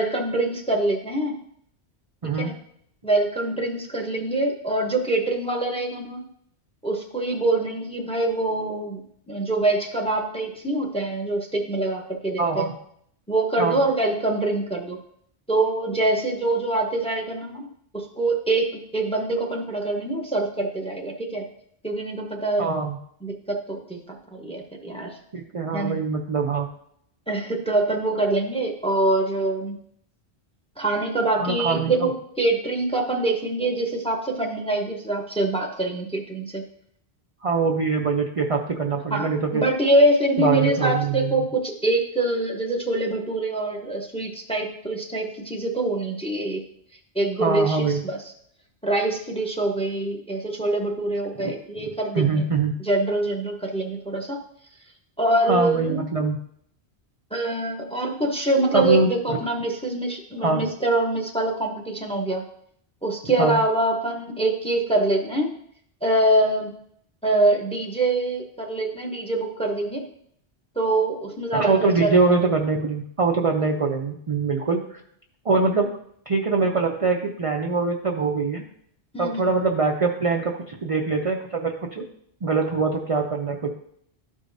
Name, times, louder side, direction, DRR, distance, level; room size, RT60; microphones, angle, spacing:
voice 1, 0.0-1.4 2.2-2.5 3.0-6.2 6.8-12.7 13.3-15.0 15.5-21.4 21.8-22.7 23.2-25.2 25.7-26.0 27.3-29.8 30.8-36.6 39.1-46.6 47.1-48.2 48.8-52.4 52.8-54.4 55.2-56.0 57.3-62.4 63.0-65.5 66.0-66.7 67.2-70.0 70.8-72.1 79.1-79.5, right 2 dB, 5° left, 1 dB, 0.8 m, -24 dB
voice 2, 2.2-2.5 12.4-12.7 13.6-13.8 22.6-23.0 25.3-26.7 31.4-32.0 37.4-39.6 40.4-41.3 47.4-48.0 51.4-52.7 55.5-56.4 58.7-59.4 60.4-60.6 63.4-63.6 71.5-75.0 75.4-75.9 76.3-78.6 79.2-82.1 82.4-83.7, right 4 dB, 40° right, 0 dB, 0.6 m, -23 dB
12.5 x 4.9 x 2.6 m, 0.68 s
omnidirectional pair, 1.1 m